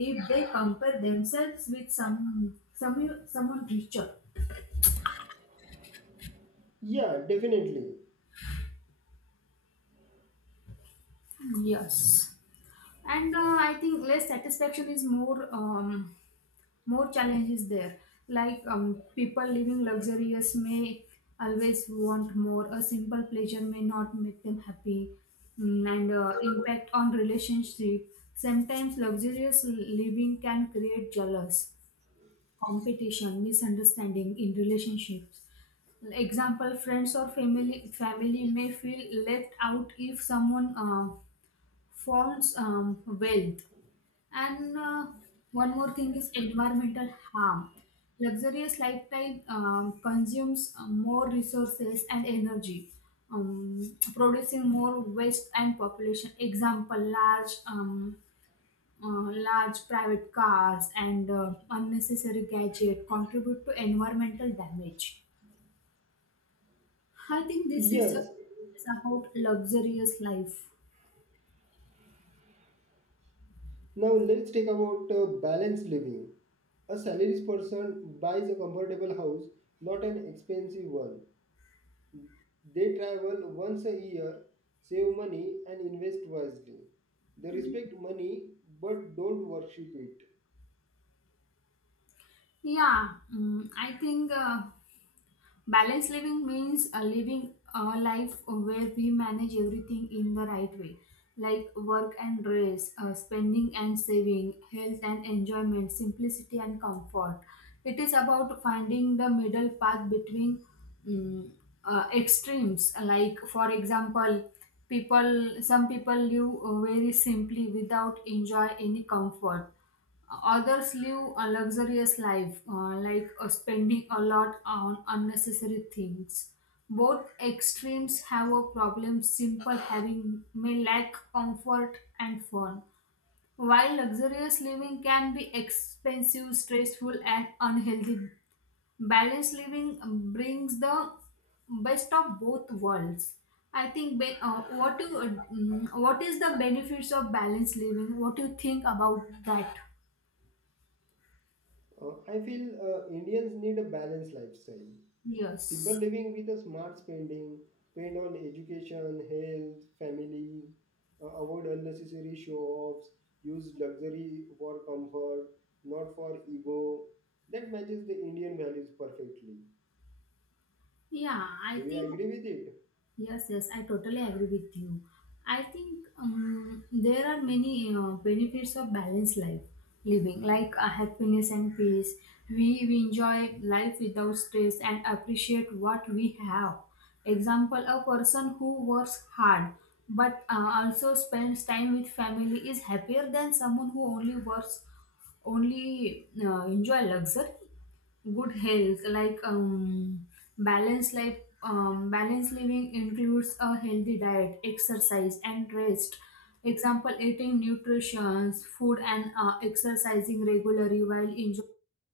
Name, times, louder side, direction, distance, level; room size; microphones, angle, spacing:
voice 1, 0.0-2.5 2.8-5.2 6.2-6.3 8.4-8.7 11.4-12.3 13.0-16.1 16.9-18.0 18.3-21.0 21.4-25.1 25.6-28.0 28.4-31.6 32.6-35.2 36.0-41.2 42.1-43.6 44.3-45.1 45.5-47.7 48.2-52.8 53.3-58.2 59.0-65.1 67.2-68.2 68.9-70.5 87.5-87.8 92.6-94.7 95.7-101.0 101.4-107.4 107.8-110.6 111.0-111.5 111.8-114.5 114.9-119.7 120.3-126.3 126.9-132.8 133.6-135.8 136.0-138.3 139.0-141.2 141.7-143.2 143.7-149.8 155.2-155.7 171.1-172.1 173.2-175.0 175.5-179.6 180.0-182.1 182.5-186.8 187.3-189.7 190.1-194.8 195.4-197.5 198.2-200.2 200.6-211.6, left 3 dB, 85° left, 1.8 m, -29 dB
voice 2, 5.6-6.5 6.8-8.0 26.2-26.3 32.2-32.3 65.4-65.5 67.7-68.8 74.0-76.3 76.9-79.5 79.8-81.2 82.1-82.3 82.6-84.4 84.9-86.9 87.4-90.1 152.0-155.0 155.7-157.6 158.0-160.7 161.2-163.0 163.4-165.5 165.8-167.1 167.5-169.7 171.8-172.8, right 1 dB, 35° right, 2.3 m, -34 dB
18.0 x 9.7 x 4.0 m
head